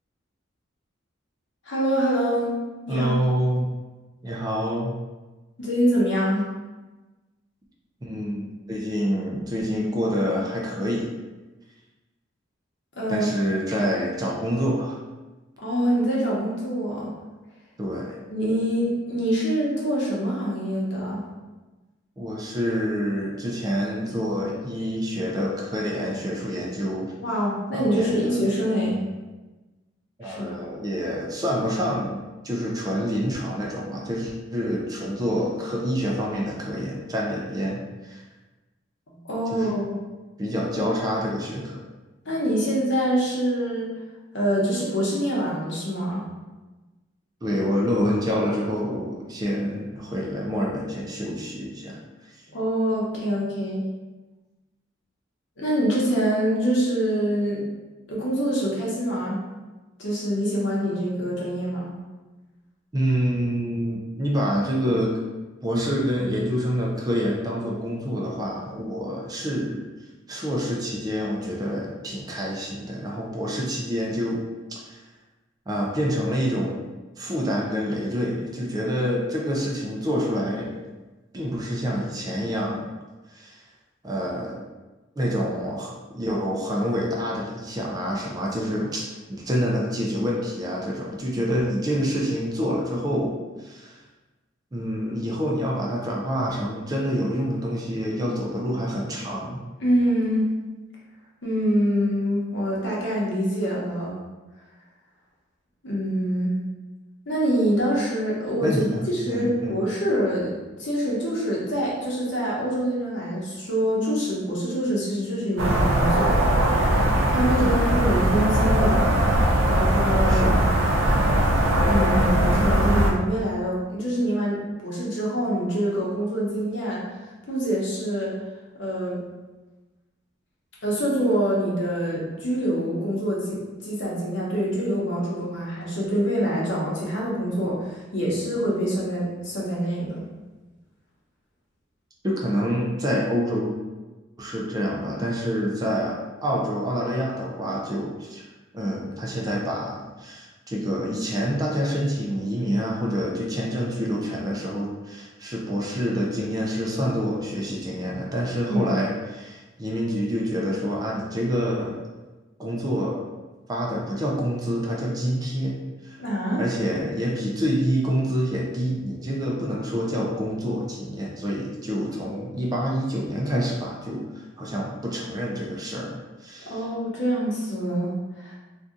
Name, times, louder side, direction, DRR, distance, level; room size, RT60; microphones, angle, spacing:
voice 1, 1.7-2.6 2.9-3.1 5.6-6.5 13.0-13.3 15.6-17.1 18.3-21.2 27.2-29.0 30.2-30.5 39.1-40.0 42.2-43.9 44.3-46.3 52.5-53.9 55.6-57.6 58.1-59.4 60.0-61.9 99.8-100.5 101.4-104.2 105.8-106.5 107.3-110.5 110.8-116.4 117.3-119.2 119.6-120.6 121.9-127.0 127.5-128.4 128.8-129.2 130.8-140.3 158.7-159.0 166.2-166.6 176.6-178.1 178.4-178.6, equal, 65° left, -5 dB, 0.9 m, -25 dB
voice 2, 2.9-3.7 4.2-4.9 8.0-11.1 13.1-15.0 17.8-18.2 22.2-27.1 27.7-28.3 30.2-38.2 39.5-39.7 40.4-41.8 47.4-52.0 62.9-65.1 65.6-69.8 70.3-74.4 74.7-75.0 75.7-76.8 77.2-80.8 81.3-82.8 83.3-83.6 84.0-84.6 85.2-94.0 94.7-99.6 108.6-109.8 117.6-117.9 120.3-120.6 142.2-143.7 144.4-148.4 148.7-162.0 162.6-163.2 163.7-165.8 166.0-166.2 166.6-176.8, equal, 20° right, -2 dB, 0.4 m, -27 dB
sound 1, 115.6-123.1, right 1 dB, 85° right, 0.6 m, -20 dB
2.6 x 2.4 x 3.6 m, 1.2 s
head